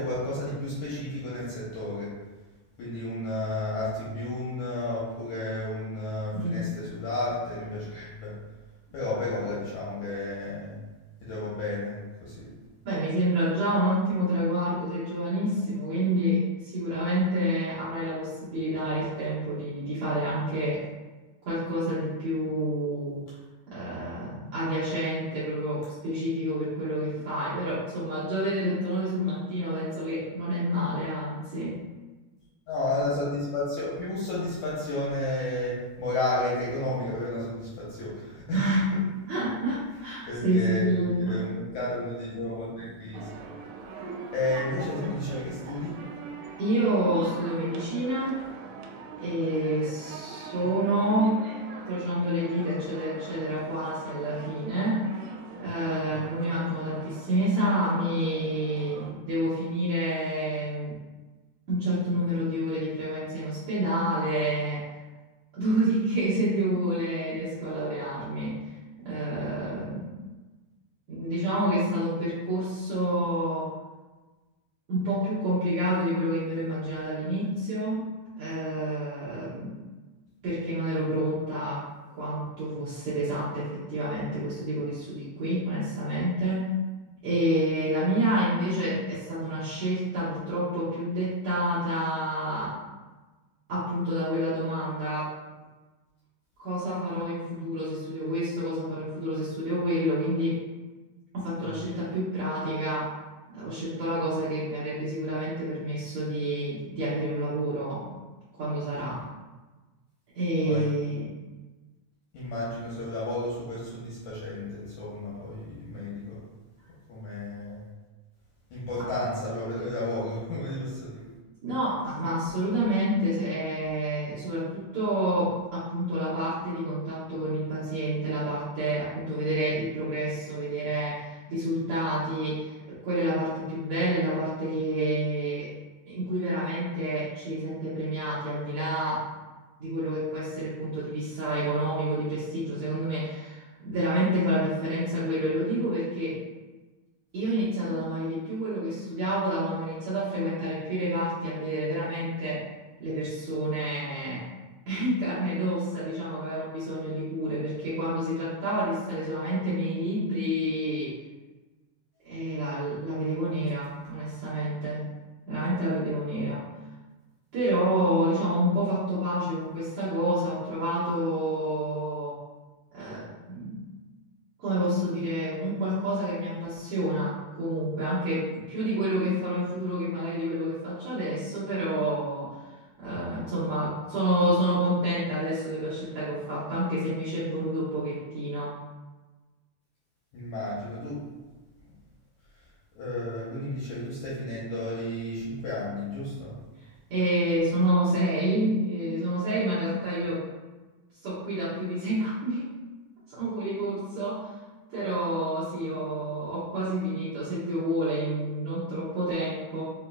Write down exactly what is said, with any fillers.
qualcosa di più specifico nel settore, quindi un uh, Artibune oppure un uh, Finestre Sudarte mi piacerebbe, però per ora diciamo che mi trovo bene così. Beh, mi sembra già un ottimo traguardo, sei giovanissimo, quindi sicuramente avrai la possibilità e il tempo di, di fare anche qualcosa di più eh, adiacente, proprio specifico per quello che fai, però insomma già vedere otto note sul mattino penso che non è male, anzi. No, è una soddisfazione, più soddisfazione morale che economica, però è una soddisfazione. Perché sì, sì. È un mercato di nuovo in crisi. E invece tu mi dicevi che studi? Io studio medicina e sono, incrociando le dita eccetera eccetera, quasi alla fine. Eh, non mi mancano tantissimi esami, devo finire un certo numero di ore di frequenza in ospedale, dopodiché se Dio vuole riesco a laurearmi. Eh, diciamo che è stato un percorso un po' più complicato di quello che mi ero immaginata all'inizio, eh, perché non ero pronta a quanto fosse pesante effettivamente questo tipo di studi qui, onestamente. E la mia invece è stata una scelta purtroppo più dettata appunto da quella domanda: cosa farò in futuro se studio questo, cosa farò in futuro se studio quello, quindi ho fatto la scelta più pratica, ho scelto la cosa che mi avrebbe sicuramente permesso di, di avere un lavoro quando sarà. Poi E immagino sia un lavoro super soddisfacente, insomma, poi il medico, come importanza proprio del lavoro, come posso dire. no, ma assolutamente, se- soprattutto appunto la parte di contatto con il paziente, la parte appunto vedere il progresso, vedere risultati, quella è la parte più bella, è la parte che- in cui veramente ci si sente premiati, al di là di quello che può essere il punto di vista economico, di prestigio. Secondo me veramente fa la differenza quello, e lo dico perché io ho iniziato ad amare di più quello che studiavo da quando ho iniziato a frequentare più i reparti, a vedere veramente le persone in carne ed ossa, diciamo, che avevano bisogno di cure, perché quando si trattava di stare solamente nei libri, eh, la, la vedevo nera, onestamente, veramente la vedevo nera. Però, diciamo, ho un po' fatto pace con questa cosa, ho trovato, eh, come posso dire, un qualcosa che mi appassiona comunque, anche più di quello che farò in futuro che magari di quello che faccio adesso, però, eh, insomma, sono, sono contenta adesso della scelta che ho fatto, anche se mi ci è voluto un pochettino. Immagino, tu, eh, quindi dicevi tu stai finendo i cinque anni, giusto? E sono sei, eh, sono sei, ma in realtà io sto qui da più di sei anni, sono fuori corso, però sì, ho, ho quasi finito, se Dio vuole, in non troppo tempo.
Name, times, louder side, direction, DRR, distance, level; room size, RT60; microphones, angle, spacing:
voice 1, 0.0-2.1 2.8-8.4 8.9-10.8 11.2-12.5 32.7-38.6 40.3-43.4 44.3-46.0 56.0-56.2 101.6-101.8 109.1-109.2 110.7-111.1 112.3-116.4 117.1-117.8 118.7-121.3 190.3-191.2 193.0-196.5, left 1 dB, 75° left, -8 dB, 1.7 m, -32 dB
voice 2, 6.3-6.7 12.9-20.8 21.4-23.3 23.7-31.8 38.5-41.4 44.0-44.3 46.6-48.4 49.2-51.5 51.8-55.1 55.6-61.0 61.7-64.8 65.5-68.6 69.0-70.1 71.1-73.7 74.9-78.1 78.4-79.7 80.4-81.8 82.2-86.8 87.2-92.8 93.7-95.3 96.6-100.6 101.3-103.1 103.5-108.2 108.6-109.2 110.3-111.3 119.0-119.1 121.6-135.7 136.1-139.2 139.8-146.4 147.3-152.7 153.0-154.5 154.9-161.2 162.2-165.1 165.5-166.6 167.5-172.4 172.9-173.9 174.6-182.6 183.0-188.8 197.1-200.4 201.2-202.7 203.3-204.6 204.9-209.8, right 1 dB, 65° right, -12 dB, 1.8 m, -28 dB
sound 1, 43.1-59.1, right 5 dB, 90° right, 2.6 m, -43 dB
7.2 x 2.8 x 2.3 m, 1.2 s
omnidirectional pair, 4.6 m